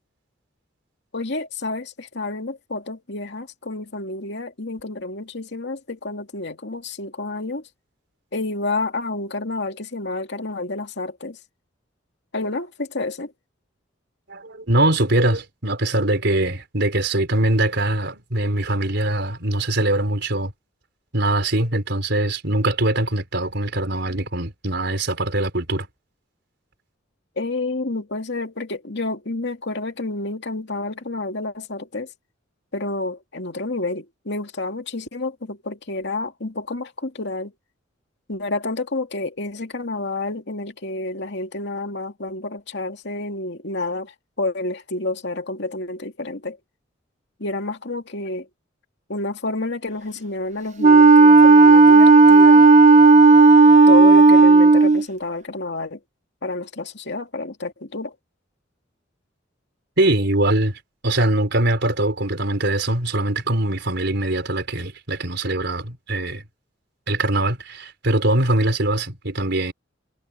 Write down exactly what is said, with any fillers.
Oye, ¿sabes? Estaba viendo fotos viejas con mi familia y encontré muchísimas de cuando tenía como cinco años e iba a un carnaval que se llamaba el Carnaval de las Artes. ¿Alguna vez fuiste a ese? No supieras, a pesar de que, de que estoy también de acá, en mi familia no se celebra mucho nada así, entonces nunca estuve tan conectado con el carnaval ni con nada de esa parte de la cultura. Eh, no puede ser, porque yo me acuerdo que a mí me encantaba el Carnaval de las Artes, pero en otro nivel. Me gustaba muchísimo, pero porque era un poco más cultural. No era tanto como que ese carnaval en el que la gente nada más va a emborracharse ni nada por el estilo, o sea, era completamente diferente. Y era más como que una forma en la que nos enseñaban a los niños de una forma más divertida todo lo que realmente representaba el carnaval para nuestra sociedad, para nuestra cultura. Sí, igual, o sea, nunca me he apartado completamente de eso, solamente es como mi familia inmediata la que, la que no celebra eh, el carnaval, pero toda mi familia sí lo hace y también.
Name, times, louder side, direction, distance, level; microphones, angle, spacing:
voice 1, 1.1-7.6 8.3-11.4 12.3-13.3 27.4-32.1 32.7-37.5 38.3-46.6 47.4-48.5 49.1-52.6 53.9-56.0 56.4-58.1, left 2 dB, 60° left, 2.5 m, -29 dB
voice 2, 14.3-20.5 21.1-25.9 60.0-66.4 67.1-69.7, right 1 dB, 60° right, 5.0 m, -22 dB
Wind instrument woodwind instrument, 50.8-55.0, right 3 dB, 40° right, 0.9 m, -10 dB
head